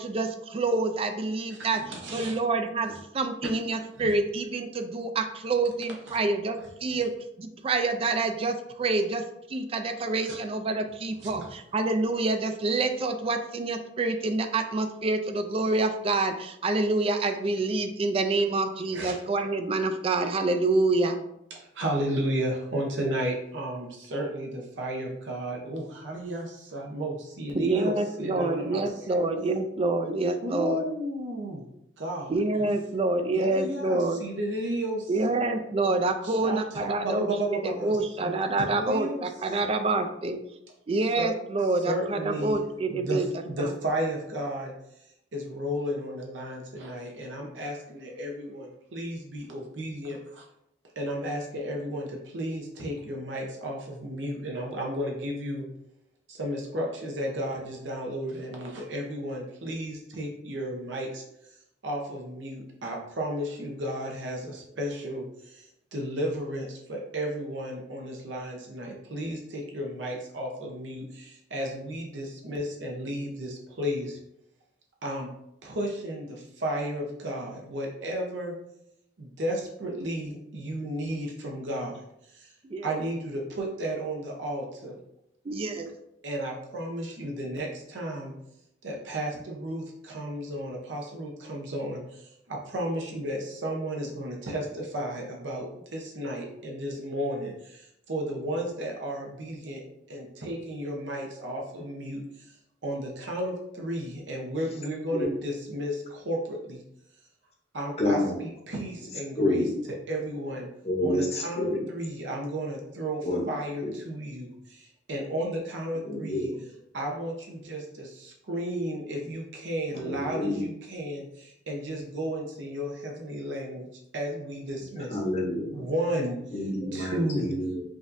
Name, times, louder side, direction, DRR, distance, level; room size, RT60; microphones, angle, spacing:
voice 1, 0.0-1.8 2.1-7.1 7.4-9.2 9.5-21.2 27.5-30.8 32.3-34.2 35.1-40.4 40.9-43.2 43.6-43.7 82.7-83.0 85.5-85.9, right 3 dB, 30° right, 7 dB, 0.3 m, -27 dB
voice 2, 1.5-2.4 2.9-3.0 3.4-3.5 3.8-4.1 6.1-6.2 11.2-11.5 18.9-19.2 21.5-29.2 30.4-31.6 32.0-32.3 33.3-35.4 36.2-37.9 38.2-39.3 39.6-39.7 41.2-41.3 41.8-42.6 42.9-44.7 45.3-50.4 51.0-55.6 56.3-61.2 61.8-74.2 75.0-75.3 75.6-78.5 79.2-82.5 82.8-85.0 86.2-88.3 88.8-99.8 100.1-102.5 102.8-106.8 107.7-109.7 110.1-110.7 111.0-116.5 116.9-123.9 124.1-125.2 125.7-126.4 126.9-127.5, right 1 dB, 85° right, 0 dB, 0.8 m, -33 dB
voice 3, 108.0-108.3 109.4-109.7 110.8-111.8 113.2-113.4 113.8-113.9 116.0-116.6 119.9-120.6 125.1-125.8 126.5-127.8, left 1 dB, 35° left, 1 dB, 0.7 m, -28 dB
5.0 x 2.6 x 2.5 m, 0.79 s
head